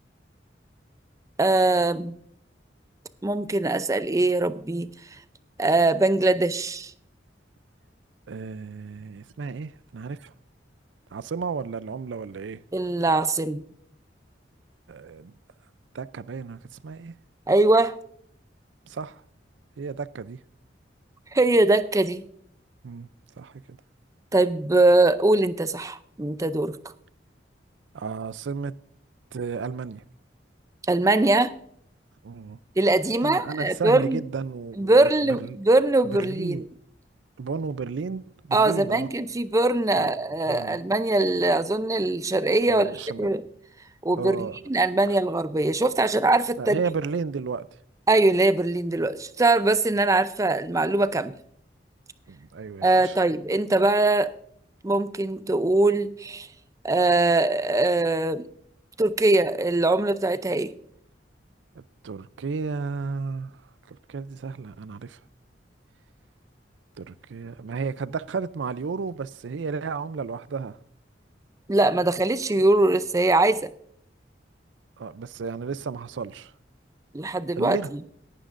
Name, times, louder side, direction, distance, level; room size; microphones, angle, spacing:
voice 1, 1.4-2.2 3.2-4.9 5.6-6.9 12.7-13.6 17.5-18.0 21.3-22.3 24.3-26.8 30.9-31.5 32.8-34.2 34.8-36.6 38.5-43.4 44.0-46.8 48.1-51.3 52.8-54.3 54.8-56.5 56.8-58.5 59.0-60.7 71.7-73.7 77.1-77.8, right 2 dB, 20° right, 0.5 m, -22 dB
voice 2, 8.3-10.3 11.1-12.6 14.9-15.4 15.9-17.1 18.9-19.2 19.8-20.4 22.8-23.1 23.4-23.8 27.9-28.7 29.3-30.0 32.2-32.6 33.2-35.6 36.0-36.6 37.4-39.1 40.0-40.1 40.5-40.8 42.6-43.3 44.2-44.6 46.6-47.7 52.3-53.2 61.8-63.6 63.9-65.2 67.0-70.8 75.0-76.5 77.6-77.9, right 5 dB, 90° right, 0.5 m, -33 dB
17.5 x 11.5 x 2.5 m
head